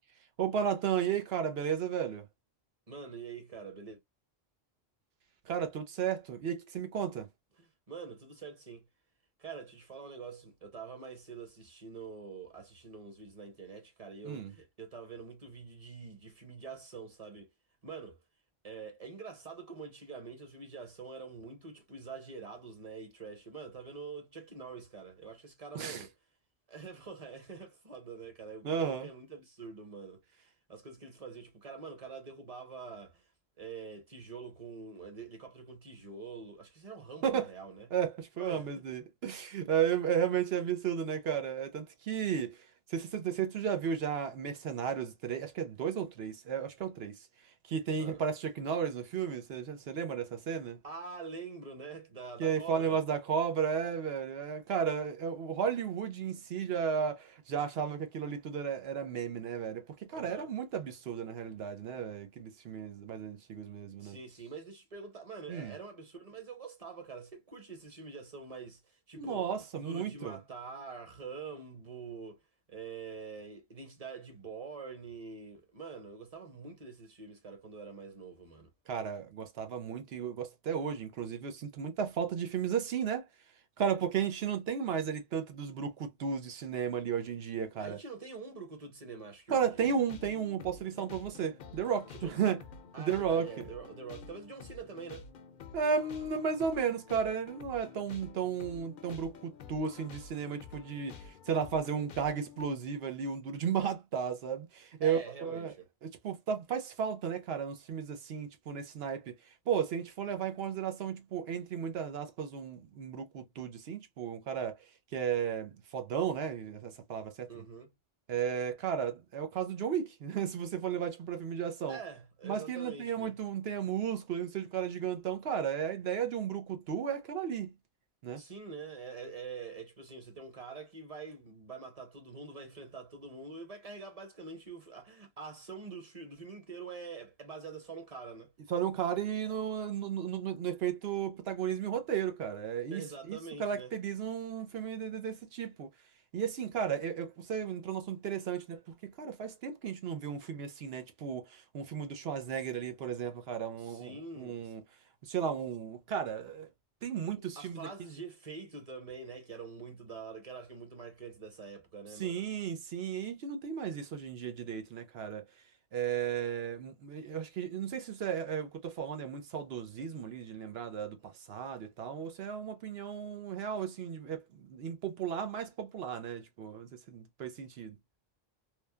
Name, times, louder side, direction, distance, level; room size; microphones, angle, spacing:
voice 1, 0.4-2.3 5.5-7.3 14.2-14.5 25.7-26.1 28.6-29.1 37.2-37.5 37.9-47.3 47.6-50.8 52.4-64.2 65.5-65.7 69.2-70.4 78.9-83.3 83.8-88.0 89.5-92.6 93.0-93.7 95.7-105.7 106.0-109.4 109.7-114.8 115.1-117.6 118.3-122.0 122.4-127.7 128.2-128.4 138.7-145.9 146.3-154.8 155.2-156.7 157.0-157.9 162.2-165.5 165.9-178.0, right 7 dB, 80° right, 0.9 m, -34 dB
voice 2, 2.9-4.0 7.6-8.9 9.4-17.5 17.8-18.2 18.6-26.1 26.7-33.2 33.6-37.9 38.4-38.7 48.0-48.2 50.8-53.0 60.1-60.5 64.0-72.4 72.7-78.7 87.8-89.9 92.1-92.6 92.9-95.3 105.0-105.9 117.5-117.9 121.9-123.4 128.4-138.5 142.9-143.9 153.8-154.8 157.6-162.4, right 5 dB, 40° right, 0.9 m, -45 dB
sound 1, 89.8-102.6, left 6 dB, 60° left, 0.7 m, -50 dB
3.1 x 2.1 x 2.2 m
omnidirectional pair, 1.0 m